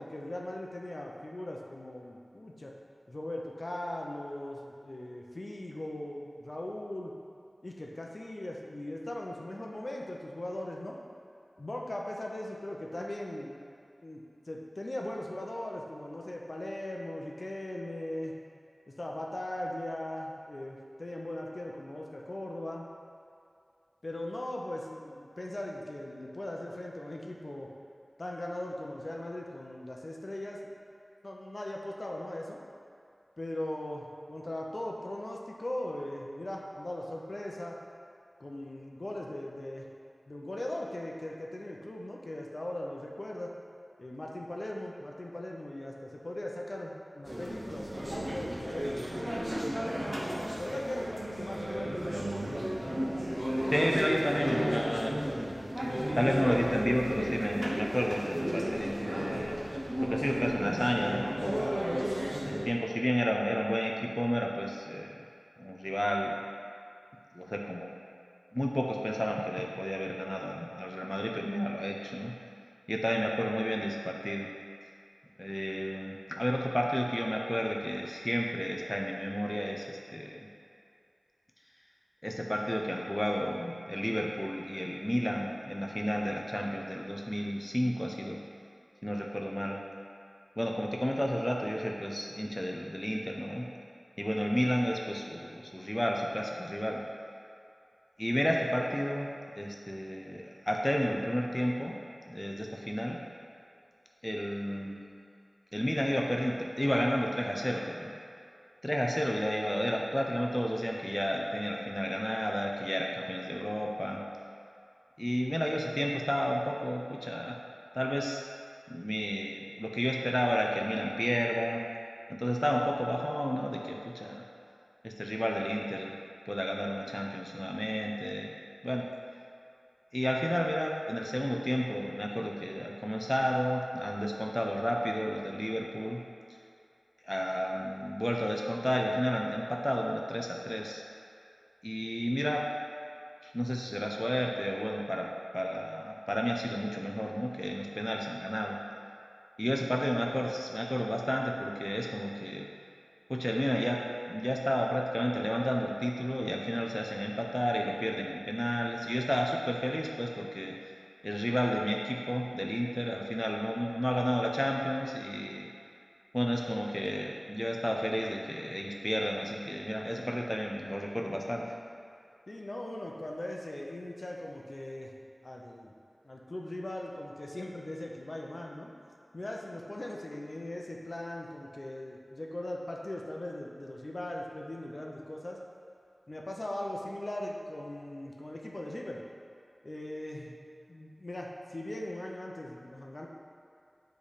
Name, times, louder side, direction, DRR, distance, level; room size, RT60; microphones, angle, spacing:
voice 1, 0.0-2.8 3.1-7.1 7.6-11.0 11.6-13.7 14.0-18.3 19.0-22.9 24.0-27.7 28.2-30.7 31.2-32.6 33.4-37.8 38.4-39.9 40.3-43.5 44.0-50.2 50.6-52.2 156.7-156.8 172.5-175.1 175.4-175.9 176.2-178.9 179.3-185.6 186.3-189.2 189.8-190.6 190.9-193.3, left 1 dB, 55° left, -1 dB, 0.7 m, -39 dB
sound 1, 47.3-62.7, equal, 30° right, 1.1 m, -33 dB
voice 2, 53.6-55.4 56.1-59.6 60.0-61.9 62.5-65.1 65.6-66.3 67.3-67.9 68.5-72.3 72.9-74.5 75.4-80.4 82.2-88.4 89.0-89.8 90.6-93.7 94.2-97.0 98.2-99.3 99.6-101.9 102.3-103.2 104.2-105.0 105.7-108.1 108.8-114.2 115.2-117.6 117.9-118.4 118.9-121.8 122.3-124.4 125.0-126.2 126.5-128.5 128.8-129.0 130.1-136.2 137.2-141.0 141.8-142.7 143.4-145.3 145.5-148.8 149.6-152.7 153.3-154.0 154.3-160.7 161.2-165.7 166.3-171.7, equal, 15° left, 0 dB, 0.7 m, -31 dB
7.9 x 3.3 x 5.0 m, 2.4 s
wide cardioid pair, 60°, 0 cm